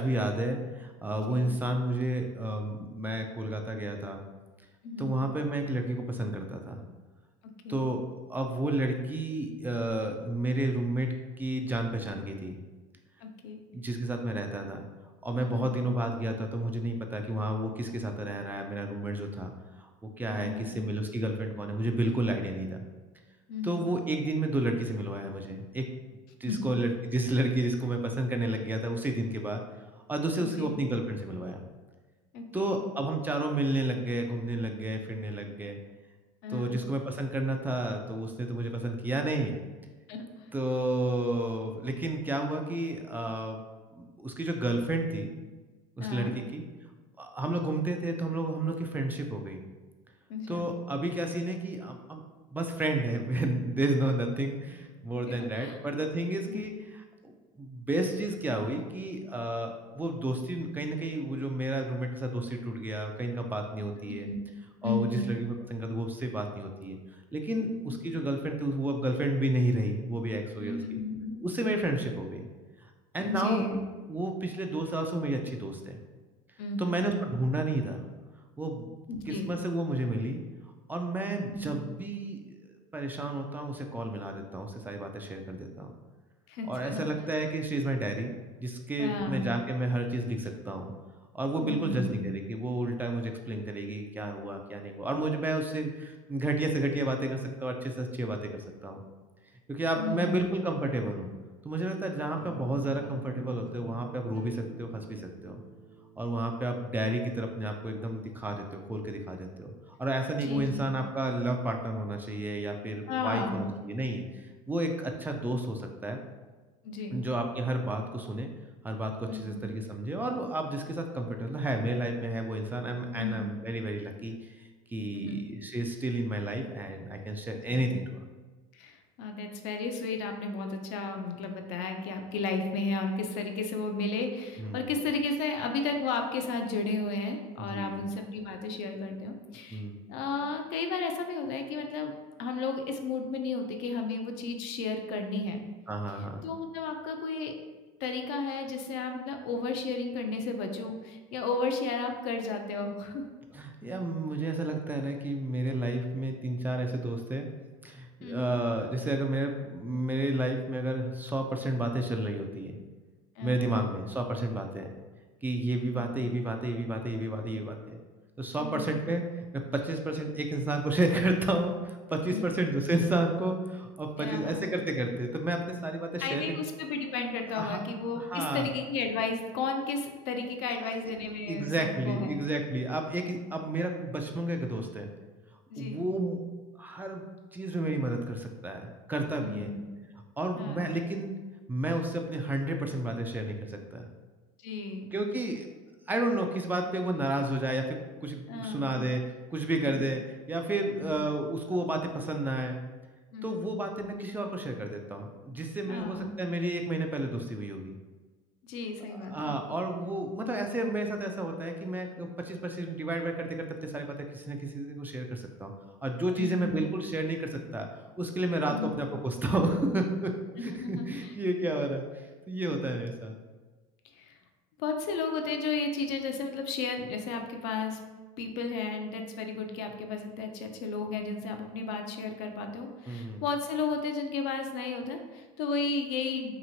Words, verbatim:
अभी याद है अ, वो इंसान मुझे अ, मैं कोलकाता गया था, तो वहाँ पे मैं एक लड़की को पसंद करता था। ओके। तो अब वो लड़की अ, मेरे रूममेट की जान-पहचान की थी, ओके। जिसके साथ मैं रहता था और मैं बहुत दिनों बाद गया था, तो मुझे नहीं पता कि वहाँ वो किसके साथ रह रहा है, मेरा रूममेट जो था, वो क्या है, हुँ, किससे मिला, उसकी गर्लफ्रेंड कौन है, मुझे बिल्कुल आइडिया नहीं था। हुँ, तो हुँ। वो एक दिन में दो लड़की से मिलवाया मुझे। एक जिसको लड़की जिस लड़की जिसको मैं पसंद करने लग गया था उसी दिन के बाद और दूसरे उसको जी, अपनी गर्लफ्रेंड से मिलवाया। तो ओके। अब हम चारों मिलने लग गए, घूमने लग गए, फिरने लग गए। तो हाँ। जिसको मैं पसंद करना था, तो उसने तो मुझे पसंद किया नहीं। तो लेकिन क्या हुआ कि अ, उसकी जो गर्लफ्रेंड थी, उस हाँ, लड़की की अ, हम लोग घूमते थे तो हम लोग हम लोग की फ्रेंडशिप हो गई। तो अच्छा। अभी क्या सीन है कि अब अब बस फ्रेंड है there is no nothing more than that but the thing is कि बेस्ट चीज़ क्या हुई कि अ, वो दोस्ती कहीं न कहीं वो जो मेरा रूममेट के साथ दोस्ती टूट गया, कहीं का बात नहीं होती है हुँ, और वो जिस लड़की हुँ, को पसंद करता है वो उससे बात नहीं होती है। लेकिन उसकी जो गर्लफ्रेंड थी वो अब गर्लफ्रेंड भी नहीं रही, वो भी एक्स हो गई उसकी। हुँ। उससे मेरी फ्रेंडशिप हो गई एंड नाउ जी। वो पिछले दो साल से मेरी अच्छी दोस्त है। हुँ, तो मैंने उसको हुँ। ढूँढा नहीं था। वो जी। किस्मत से वो मुझे मिली और मैं जब भी परेशान होता हूँ, उसे कॉल मिला देता हूँ, उससे सारी बातें शेयर कर देता हूँ। और ऐसा अच्छा। लगता है कि शी इज़ माई डायरी जिसके में हाँ, जाके मैं हर चीज़ लिख सकता हूँ। और वो बिल्कुल जज नहीं हुँ। करेगी, वो उल्टा मुझे एक्सप्लेन करेगी क्या हुआ, क्या नहीं हुआ और मुझे मैं उससे घटिया से घटिया बातें कर सकता हूँ, अच्छे से अच्छी बातें कर सकता हूँ। क्योंकि आप मैं बिल्कुल हुँ, कंफर्टेबल हूँ। तो मुझे लगता है जहाँ पे आप बहुत ज़्यादा कंफर्टेबल होते हो, वहाँ पे आप रो भी सकते हो, हँस भी सकते हो। और वहाँ पे आप डायरी की तरह अपने आप को एकदम दिखा देते हो, खोल के दिखा देते हो। और ऐसा नहीं कि वो जी, जी। इंसान आपका लव पार्टनर होना चाहिए या फिर वाइफ़ होना हाँ, चाहिए, नहीं। वो एक अच्छा दोस्त हो सकता है, जी। जो आपकी हर बात को सुने, हर बात को अच्छे से इस हुँ, तरीके से समझे और वो आप जिसके साथ कंफर्टेबल है, मेरे लाइफ़ में है वो इंसान I am and I am hmm, very, very lucky हुँ। कि she is still in my life and I can share anything to her. A, that's very sweet आपने बहुत अच्छा मतलब बताया कि आपकी लाइफ में है और किस तरीके से वो मिले और किस हुँ, तरीके से अभी तक वो आपके साथ जुड़े हुए हैं और आप जी। उनसे अपनी बातें शेयर करते हो। हुँ, अ, कई बार ऐसा भी होता है कि मतलब हम लोग इस मूड में नहीं होते कि हमें वो चीज़ शेयर करनी है। हाँ, हाँ, हाँ। तो मतलब आपका कोई तरीका है जिससे आप मतलब ओवर शेयरिंग करने से बचो या ओवर शेयर आप कर जाते हो? या मुझे ऐसा लगता है ना कि मेरे लाइफ़ में तीन चार ऐसे दोस्त हैं हुँ, अ, जैसे अगर मेरे मेरी लाइफ़ में अगर सौ परसेंट बातें चल रही होती है, मेरे हाँ, दिमाग में सौ परसेंट बातें हैं कि ये भी बातें, ये भी बातें, ये भी बातें, ये भी बातें, ये भी बातें। तो हुँ, सौ परसेंट में मैं पच्चीस परसेंट एक इंसान को शेयर करता हूँ, पच्चीस परसेंट दूसरे इंसान को और पच्चीस ऐसे हाँ। करते-करते तो मैं अपनी सारी बातें आई शेयर थिंक नहीं उस पे भी डिपेंड करता होगा हाँ, कि वो किस हाँ। तरीके की एडवाइस कौन किस तरीके का एडवाइस देने में सब एग्ज़ैक्टली, वो है। एग्ज़ैक्टली अब एक अब मेरा बचपन का एक दोस्त है, जी। वो हर चीज़ में मेरी मदद कर सकता है, करता भी है हुँ, और मैं हाँ। लेकिन मैं उससे अपनी हंड्रेड परसेंट बातें शेयर नहीं कर सकता। जी। क्योंकि आई डोंट नो किस बात पे वो नाराज़ हो जाए या फिर कुछ सुना हाँ। दे, कुछ भी कर दे या फिर अ, उसको वो बातें पसंद ना आए, तो वो हुँ, बातें मैं किसी और को शेयर कर देता हूँ, जिससे मेरे हो हाँ। सकता है मेरी एक महीने पहले दोस्ती हुई होगी। जी, सही बात है। हाँ, और वो मतलब ऐसे मेरे साथ ऐसा होता है कि मैं पच्चीस पच्चीस डिवाइड बाय करते-करते अपनी सारी बातें किसी न किसी से को शेयर कर सकता हूँ और जो चीज़ें मैं हुँ। बिल्कुल शेयर नहीं कर सकता, उसके लिए मैं रात को अपने आप को कोसता हूँ। ये क्या हो रहा है? तो ये होता है मेरे साथ। बहुत से लोग होते हैं जो ये चीज़ें जैसे मतलब शेयर जैसे आपके पास पीपल है एंड दैट्स वेरी गुड कि आपके पास इतने अच्छे-अच्छे लोग हैं जिनसे आप अपनी बात शेयर कर पाते हो। हुँ, हुँ। बहुत से लोग होते हैं जिनके पास नहीं होता, तो वही यही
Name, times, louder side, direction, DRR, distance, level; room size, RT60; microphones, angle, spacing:
voice 1, 0.0-4.2 5.0-6.8 7.7-8.0 8.3-12.6 13.7-14.9 15.2-19.5 19.8-19.9 20.2-22.7 23.6-25.9 26.4-29.6 30.1-31.6 32.5-35.8 36.5-39.5 40.5-43.6 43.9-45.3 46.0-46.6 47.2-49.6 50.5-52.2 52.5-64.3 64.8-67.0 67.3-70.8 71.4-72.5 73.1-73.6 74.1-76.0 76.8-78.0 78.6-78.9 79.3-80.4 80.9-85.9 86.7-88.3 88.6-90.9 91.3-99.0 99.7-101.3 101.6-105.6 106.2-109.7 110.0-116.2 117.1-118.5 118.8-124.6 124.9-128.2 134.6-134.9 137.7-138.0 139.7-140.0 145.9-146.4 153.5-157.5 157.8-162.8 163.4-164.9 165.4-168.0 168.4-176.5 177.5-177.8 178.1-178.7 180.8-180.9 181.5-185.1 185.8-186.4 186.8-187.2 187.5-189.7 190.4-191.3 191.7-194.1 195.1-195.7 196.1-202.8 203.4-207.9 209.1-215.7 216.0-217.9 218.2-220.3 220.6-223.4 233.1-233.4, right 1 dB, 10° right, 4 dB, 0.3 m, -31 dB
voice 2, 4.8-5.2 7.4-7.9 13.2-13.6 15.4-15.8 20.3-20.8 23.5-23.9 26.4-26.6 30.4-30.8 32.3-32.8 35.6-35.7 36.4-36.8 40.1-40.5 46.0-46.3 50.3-50.7 55.3-55.8 56.5-56.7 64.0-64.4 64.8-65.3 67.6-68.0 70.6-71.4 73.2-73.8 76.6-77.2 79.1-79.6 81.5-81.7 86.5-87.0 89.0-89.5 91.6-92.3 100.0-100.5 110.4-110.8 113.1-113.7 116.8-117.2 119.3-119.6 123.1-123.5 125.1-125.4 127.7-127.9 128.7-139.8 140.1-142.1 142.4-145.6 146.4-147.6 148.0-153.3 158.2-158.6 163.4-163.8 165.9-166.3 168.6-169.0 172.3-172.5 174.2-174.7 176.2-182.4 185.7-186.0 189.4-189.9 190.6-191.0 194.6-195.1 198.5-199.0 199.8-200.1 200.9-201.2 203.3-204.1 205.9-206.3 208.6-209.5 216.4-216.8 218.7-219.0 220.6-221.3 224.2-224.4 224.8-228.0 228.4-236.5, left 4 dB, 60° left, 5 dB, 0.5 m, -34 dB
sound 1, 102.4-107.5, right 7 dB, 50° right, 0.8 m, -47 dB
2.9 x 2.7 x 2.6 m, 1.3 s
hypercardioid pair, 80°, 20 cm